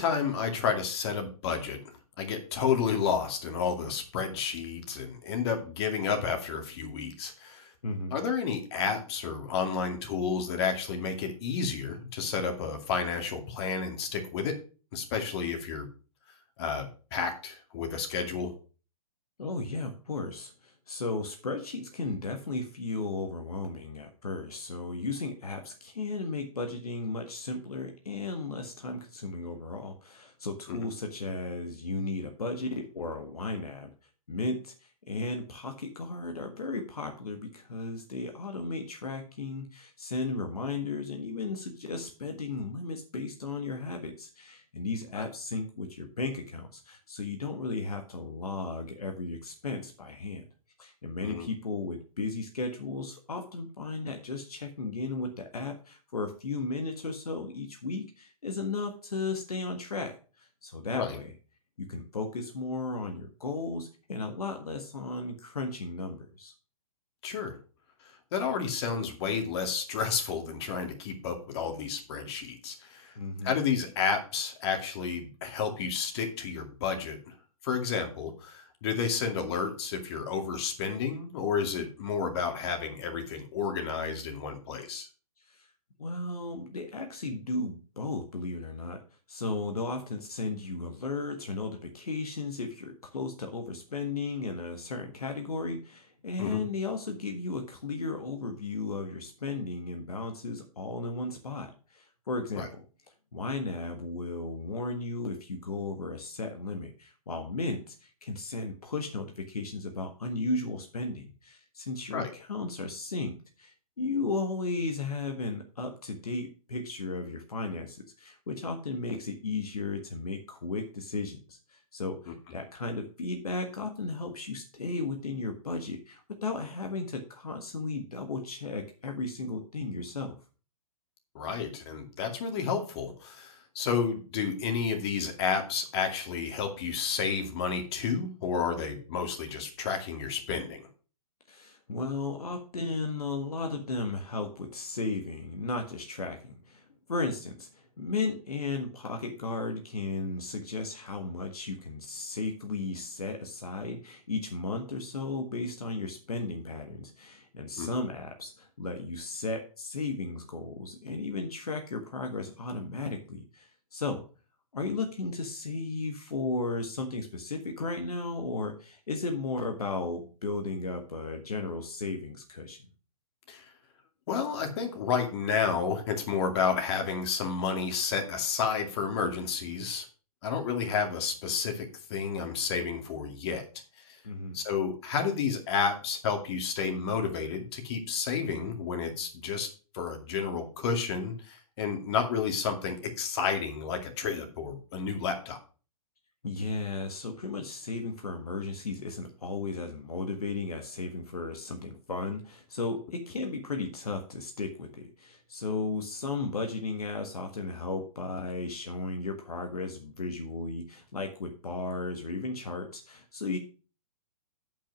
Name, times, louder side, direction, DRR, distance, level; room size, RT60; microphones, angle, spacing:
voice 1, 0.0-1.8 2.2-7.7 8.1-14.5 14.9-15.9 16.6-18.5 30.7-30.8 45.2-45.3 51.2-51.5 60.9-61.2 67.2-67.6 68.3-73.1 73.4-77.3 77.6-85.1 96.4-96.6 102.6-102.7 112.1-112.3 131.3-140.8 157.8-157.9 173.5-173.6 174.3-180.0 180.4-183.6 184.1-184.2 184.5-189.7 189.9-195.6, left 6 dB, 45° left, 4 dB, 2.4 m, -31 dB
voice 2, 7.8-8.2 19.4-33.9 34.3-50.4 50.8-61.3 61.8-66.5 73.1-73.5 85.5-85.7 86.0-89.0 89.3-102.8 103.3-130.4 141.5-146.8 147.1-164.2 164.7-172.8 184.2-184.6 196.4-213.6, left 3 dB, 75° left, 4 dB, 1.6 m, -35 dB
8.7 x 5.6 x 6.3 m, 0.37 s
figure-of-eight pair, 125°, 19 cm